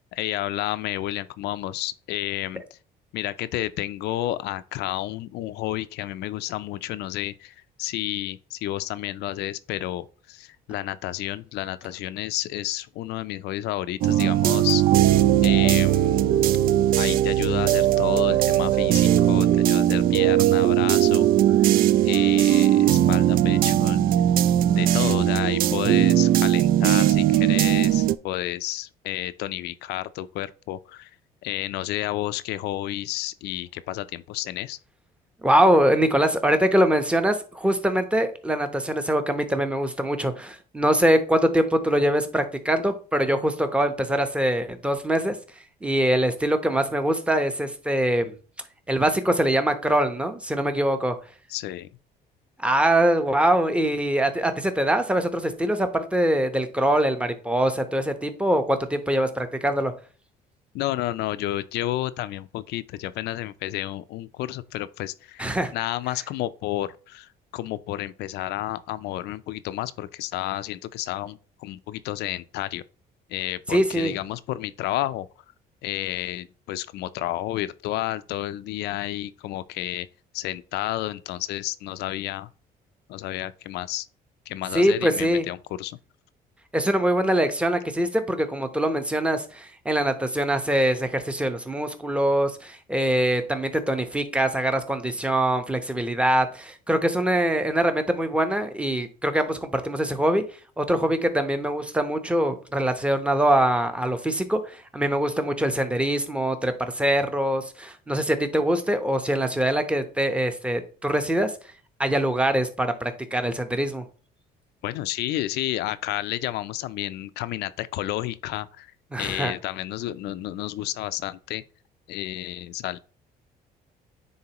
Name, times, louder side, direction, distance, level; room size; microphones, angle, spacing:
voice 1, 0.1-2.8 3.1-14.8 15.4-16.2 17.0-21.6 22.0-24.0 24.7-31.1 31.4-34.8 51.5-51.9 60.7-72.8 73.3-75.3 75.8-80.1 80.3-82.5 83.1-84.1 84.5-86.0 114.8-118.9 119.2-121.6 122.1-123.0, left 14 dB, 80° left, 0.5 m, -31 dB
sound 1, 14.0-28.2, right 12 dB, 60° right, 0.4 m, -19 dB
voice 2, 35.4-45.4 45.8-48.3 48.9-51.2 52.6-59.9 65.4-65.7 73.7-74.1 84.7-85.5 86.7-100.4 100.8-111.5 112.0-114.0 119.1-119.5, right 1 dB, 5° right, 0.9 m, -23 dB
9.4 x 3.9 x 2.9 m
cardioid pair, 110°, 17 cm